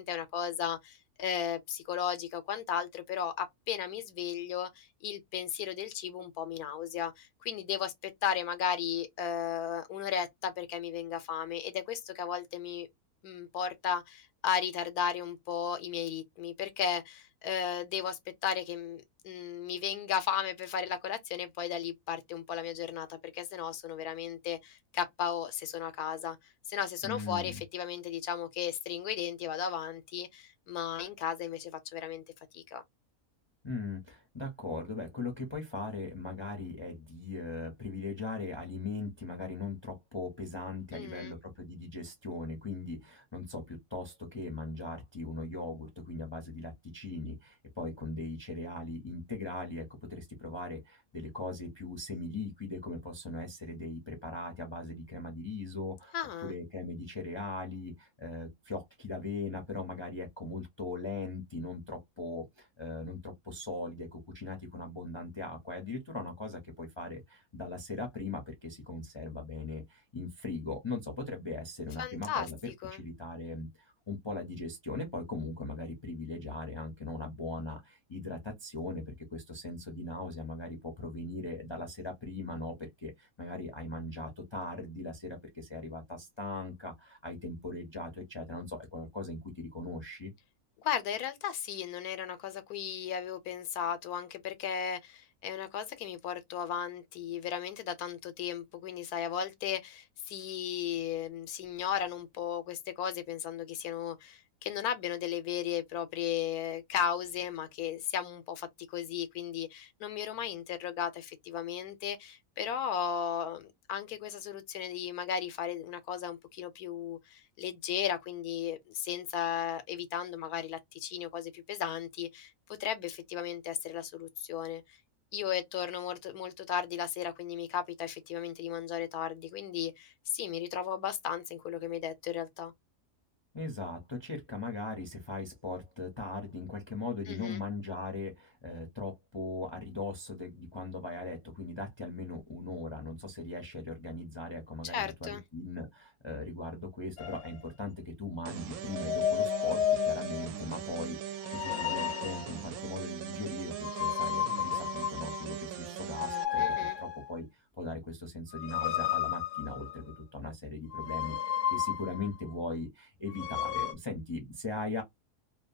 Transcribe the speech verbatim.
è una cosa, ehm, psicologica o quant'altro, però appena mi sveglio il pensiero del cibo un po' mi nausea. Quindi devo aspettare magari, uhm, un'oretta perché mi venga fame ed è questo che a volte mi, mhmm, porta a ritardare un po' i miei ritmi, perché, uhm, devo aspettare che, mhmm, mhmm, mi venga fame per fare la colazione e poi da lì parte un po' la mia giornata, perché se no sono veramente K O se sono a casa. Se no, se sono fuori Mh. effettivamente diciamo che stringo i denti e vado avanti, ma in casa invece faccio veramente fatica. Mh, d'accordo. Beh, quello che puoi fare magari è di, ehm, privilegiare alimenti magari non troppo pesanti a Mh-mh. livello proprio di digestione, quindi non so, piuttosto che mangiarti uno yogurt, quindi a base di latticini e poi con dei cereali integrali, ecco, potresti provare delle cose più semiliquide, come possono essere dei preparati a base di crema di riso, Ah, oppure creme di cereali, ehm, fiocchi d'avena, però magari ecco molto lenti, non troppo ehm, non troppo solidi, ecco, cucinati con abbondante acqua. È addirittura una cosa che puoi fare dalla sera prima perché si conserva bene in frigo. Non so, potrebbe essere una prima cosa per fantastico. facilitare mhmm, un po' la digestione, poi comunque magari privilegiare anche, no, una buona idratazione, perché questo senso di nausea magari può provenire dalla sera prima, no, perché magari hai mangiato tardi la sera perché sei arrivata stanca, hai temporeggiato, eccetera. Non so, è qualcosa in cui ti riconosci? Guarda, in realtà sì, non era una cosa a cui avevo pensato, anche perché è una cosa che mi porto avanti veramente da tanto tempo, quindi sai, a volte si, ehm, si ignorano un po' queste cose pensando che siano, che non abbiano delle vere e proprie cause, ma che siamo un po' fatti così, quindi non mi ero mai interrogata effettivamente, però anche questa soluzione di magari fare una cosa un pochino più leggera, quindi senza evitando magari latticini o cose più pesanti, potrebbe effettivamente essere la soluzione. Io, ehm, torno molto molto tardi la sera, quindi mi capita effettivamente di mangiare tardi, quindi sì, mi ritrovo abbastanza in quello che mi hai detto in realtà. Esatto, cerca magari se fai sport tardi, in qualche modo di non Mh-mh. mangiare, ehm, troppo a ridosso de di quando vai a letto, quindi datti almeno un' ora. Non so se riesci a riorganizzare, ecco, magari la tua Certo. routine, ehm, riguardo questo, però è importante che tu mangi prima e dopo lo sport chiaramente, ma poi che tu ti dia il tempo in qualche modo di digerire perché sai, è risaputo, no, che il reflusso gastrico Mh-mh. purtroppo poi può dare questo senso di nausea alla mattina, oltre che tutta una serie di problemi che sicuramente vuoi evitare. Senti, se hai a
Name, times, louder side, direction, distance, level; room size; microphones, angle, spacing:
voice 1, 0.0-12.9 13.2-26.4 26.7-32.2 32.5-32.8 40.9-41.3 56.1-56.5 72.0-72.5 72.8-73.0 90.8-125.0 125.3-132.7 137.3-137.6 144.8-145.4 156.6-157.0, left 9 dB, 85° left, 1.2 m, -35 dB
voice 2, 27.0-27.6 33.6-56.2 56.4-90.3 133.5-157.5 157.8-160.0 160.3-165.0, left 3 dB, 35° left, 0.4 m, -39 dB
Sample Scale, 147.2-147.5 148.9-150.5 151.4-152.6 153.8-155.6 156.1-157.3 158.5-160.1 160.9-162.3 163.3-163.9, left 10 dB, 65° left, 0.9 m, -32 dB
sound 1, 148.5-156.5, right 10 dB, 75° right, 1.0 m, -40 dB
2.7 x 2.2 x 2.6 m
omnidirectional pair, 1.6 m